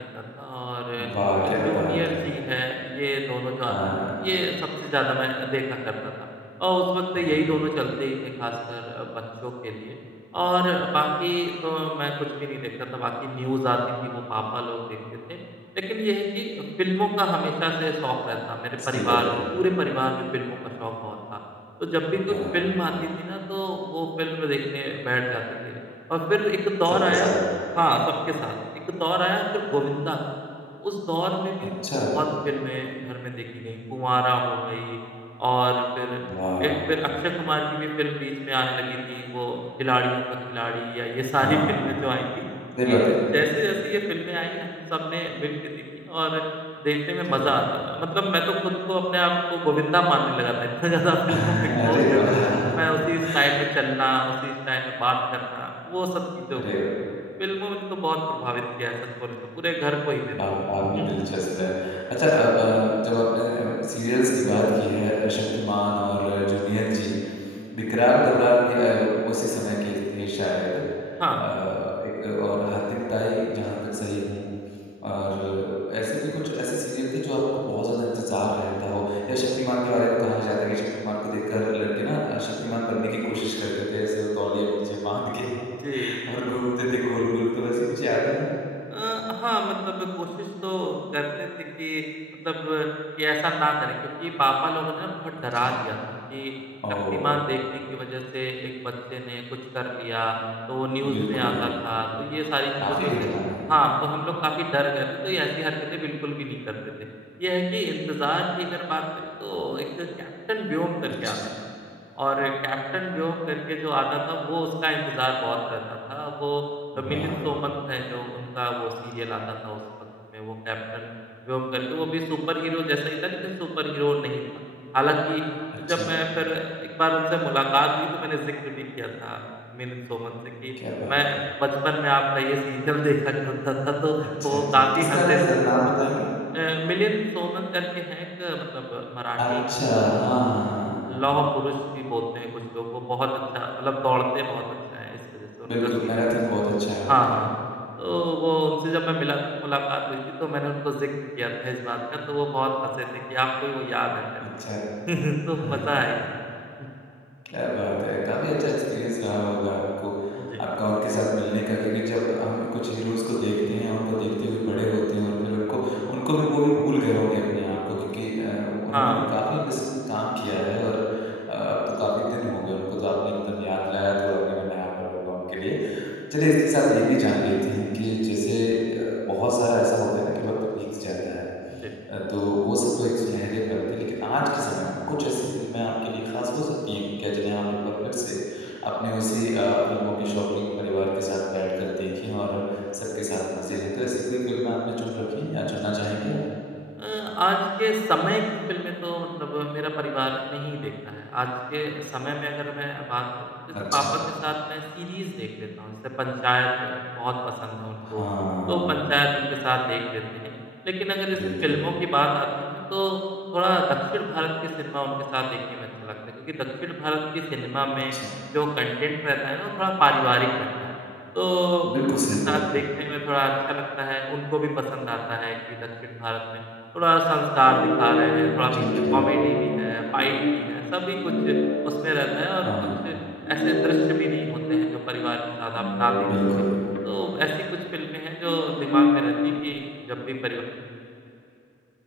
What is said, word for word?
और जो हाँ, जूनियर जी हैं, ये दोनों जो आते थे, हाँ। ये सबसे ज़्यादा मैं देखा करता था। और उस वक़्त यही दोनों चलते ही थे ख़ासकर बच्चों के लिए और बाकी तो मैं कुछ भी नहीं देखता था, बाकी न्यूज़ आती थी वो पापा लोग देखते थे। लेकिन ये है कि फ़िल्मों का हमेशा से शौक रहता, मेरे सही बात परिवार में, है। पूरे परिवार में फ़िल्मों का शौक बहुत था। तो जब भी कोई हाँ। फ़िल्म आती थी ना, तो वो फ़िल्म देखने बैठ जाते थे और फिर एक दौर सबके आया साथ। हाँ, सबके साथ। एक दौर आया फिर गोविंदा का, उस दौर में भी अच्छा। बहुत फ़िल्में घर में देखी गईं, कुँवारा हो गई और फिर एक वाह! फिर अक्षय कुमार की भी फ़िल्म बीच में आने लगी थी, वो खिलाड़ियों का खिलाड़ी या ये सारी फ़िल्में हाँ। जो आई थी, सही बात ये है। जैसे-जैसे ये फ़िल्में आई हम सबने मिल के देखी और देखने में मज़ा आता था। मतलब मैं तो खुद को अपने आप को गोविंदा मानने लगा था, इतना ज़्यादा फ़िल्मों में खो अरे गया था। मैं वाह! उसी स्टाइल में चलना, उसी स्टाइल में बात करना, वो सब चीज़ें हो गई थी। अरे! फ़िल्मों ने तो बहुत प्रभावित किया है सच बोले तो, पूरे घर को ही मेरे। आप काफ़ी दिलचस्प है। अच्छा अ अ, जब आपने सीरियल्स की बात की है, शक्तिमान और जूनियर जी, विकराल दौरान भी अ, उसी समय के थे शायद। हाँ। अ, एक और हातिम ताई जहाँ तक सही हूँ और ऐसे भी कुछ ऐसे सीरियल थे जो आपको बहुत ज़्यादा इंतज़ार रहता हो या शक्तिमान के बारे में कहा जाता है कि शक्तिमान को देखकर लड़के ना अ, शक्तिमान बनने की कोशिश करते थे, ऐसे तौलिया नीचे बाँध के जी। और घूमते थे गोल-गोल, तो वैसे कुछ याद है? अ, हाँ, मतलब कोशिश तो करते थे कि मतलब कि ऐसा ना करें क्योंकि पापा लोगों ने ना बहुत डरा दिया था कि शक्तिमान ओह! देखने की वजह से एक बच्चे ने कुछ कर लिया, तो वो न्यूज़ में बिल्कुल। आता था, तो ये सारी काफ़ी चीज़ों से घटना है। हाँ, तो हम लोग काफ़ी डर गए थे, तो ये ऐसी हरकतें बिल्कुल भी नहीं करते थे। ये है कि इंतज़ार की अगर बात करें तो एक कैप्टन व्योम करके आता अच्छा। था और कैप्टन व्योम करके जो आता था, वो उसका इंतज़ार बहुत रहता था। वो अ, मिलिंद वाह! सोमन हैं जो उनका वो सीरियल आता था उस वक़्त में, वो कैप्टन व्योम करके, वो भी सुपर हीरो जैसा ही था लेकिन सुपर हीरो नहीं था। हालाँकि जब अच्छा। मैं फिर एक बार उनसे मुलाकात हुई तो मैंने ज़िक्र भी किया था मिलिंद सोमन से कि क्या मैं बात है! बचपन में आपका ये सीरियल देखा करता था, तो अच्छा, वो अच्छा। काफ़ी किसका हँसे था थे। सर, नाम बताएँगे? अ, मिलिंद सोमन करके हैं एक मतलब मराठी अच्छा, हाँ, हाँ, हाँ। लौह पुरुष भी बोलते हैं कुछ लोग, वो बहुत अच्छा मतलब दौड़ते बहुत अच्छा है, इस वजह से उनका बिल्कुल, सीरियल मैराथन बहुत अच्छा है हाँ, उनका। हाँ। तो वो उनसे जब मैं मिला मुलाकात हुई थी, तो मैंने उनको ज़िक्र किया था इस बात का, तो वो बहुत हँसे थे कि आपको वो याद है करके। अच्छा। तो मज़ा आई थी। हुँ। क्या बात है! काफ़ी अच्छा एक्सपीरियंस रहा होगा आपको, जी। आपका उनके साथ मिलने का क्योंकि जब हम कुछ हीरोज़ को देखते हैं, उनको देखते हुए बड़े होते हैं और फिर उनको उनको भी वो भी भूल गए होंगे अपने आप को क्योंकि अ, उन्होंने भी हाँ। काफ़ी इंडस्ट्री में काम किया है और अ, अब तो काफ़ी दिन हो गए उनको, तो आपने एकदम याद दिलाया तो अभी मैं नया पल होगा उनके लिए। चलिए इसके साथ ये भी जान लेते हैं कि जैसे अ, बहुत सारा ऐसा होता है ना कि वक़्त बीत जाता है। जी। अ, तो वो सब तो एक सुनहरे पल थे, लेकिन आज के समय में कुछ ऐसी फ़िल्में आपके लिए ख़ास हो सकती हैं क्या जिन्हें आप एक बार फिर से अपने उसी अ, फ़िल्मों के शौकीन परिवार के साथ बैठकर देखें और सबके साथ मज़े लें, तो ऐसी कोई फ़िल्में आपने चुन रखी हैं या चुनना चाहेंगे आप? अ, आज के समय की फ़िल्में तो मतलब मेरा परिवार नहीं देखता है। आज के समय में अगर मैं बात करूँ, जैसे पापा के अच्छा। साथ मैं सीरीज़ देख लेता हूँ, जैसे पंचायत बहुत पसंद है उनको, तो पंचायत हाँ। उनके साथ देख लेते हैं। लेकिन अगर जैसे बिल्कुल। फ़िल्मों की बात आती है, तो थोड़ा दक्षिण भारत की सिनेमा उनके साथ देखने में अच्छा लगता है क्योंकि दक्षिण भारत की सिनेमा में अच्छा। जो कंटेंट रहता है ना, वो थोड़ा पारिवारिक रहता है। तो बिल्कुल उनके सही साथ बात। देखने में थोड़ा अच्छा लगता है, उनको भी पसंद आता है कि दक्षिण भारत में थोड़ा संस्कार दिखा रहे हैं, थोड़ा बीच में ठीक कॉमेडी भी है। है, फ़ाइट भी है, सभी कुछ उसमें रहता है और कुछ हाँ। ऐसे दृश्य भी नहीं होते हैं जो परिवार के साथ आप ना देख सकें। बिल्कुल। तो ऐसी कुछ फ़िल्में हैं जो दिमाग में रहती हैं कि जब भी परिवा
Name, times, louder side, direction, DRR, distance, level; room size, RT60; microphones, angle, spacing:
voice 1, 0.0-1.1 1.4-6.3 6.6-10.0 10.3-15.0 15.3-15.4 15.8-19.2 19.5-21.4 21.8-25.8 26.1-27.3 27.8-28.5 28.9-30.2 30.8-31.7 32.1-35.0 35.4-36.2 36.6-40.2 40.5-42.4 42.9-46.4 46.8-52.2 52.8-56.2 56.5-56.6 57.4-58.9 59.2-60.4 61.0-61.1 71.2-71.4 85.8-86.3 88.9-92.0 92.4-92.9 93.2-96.5 97.1-99.4 99.7-100.4 100.7-103.1 103.7-106.8 107.4-111.7 112.2-116.6 116.9-119.8 120.3-121.1 121.5-124.4 124.9-125.4 125.8-129.4 129.7-130.7 131.1-135.4 136.5-139.7 140.4-140.5 141.0-142.5 142.7-144.6 144.9-145.7 147.1-147.5 148.0-151.1 151.4-154.4 155.1-156.2 156.8-156.9 160.4-160.6 168.9-169.3 181.7-181.9 197.0-203.5 203.9-204.1 204.4-208.2 208.7-210.5 210.8-213.2 213.5-218.1 218.5-220.9 221.3-221.9 222.5-226.4 226.9-228.8 229.1-231.6 231.8-232.7 233.0-233.1 233.5-236.3 237.0-240.6, right 1 dB, 10° right, 3 dB, 3.0 m, -26 dB
voice 2, 1.0-2.2 3.6-4.1 7.2-7.4 18.9-19.2 22.3-22.6 27.1-27.3 31.8-32.2 36.2-36.8 41.4-41.8 42.7-43.2 51.3-52.9 53.2-53.5 56.6-56.9 60.3-74.5 75.0-85.6 85.9-88.5 95.6-95.7 96.8-97.3 101.0-101.8 102.8-103.6 111.2-111.4 116.9-117.5 125.9-126.1 130.8-131.2 134.4-134.9 135.1-136.3 139.4-141.2 145.6-147.1 154.6-154.8 155.6-155.9 157.5-181.5 182.1-196.4 203.7-204.1 208.0-208.9 211.4-211.7 218.1-218.2 221.8-222.6 228.7-229.2 232.6-233.0 236.3-236.7, equal, 35° left, -2 dB, 6.9 m, -25 dB
sound 1, 227.6-233.1 233.4-238.0 238.4-239.6, left 2 dB, 70° left, 2.0 m, -25 dB
24.0 x 22.0 x 9.6 m, 2.6 s
head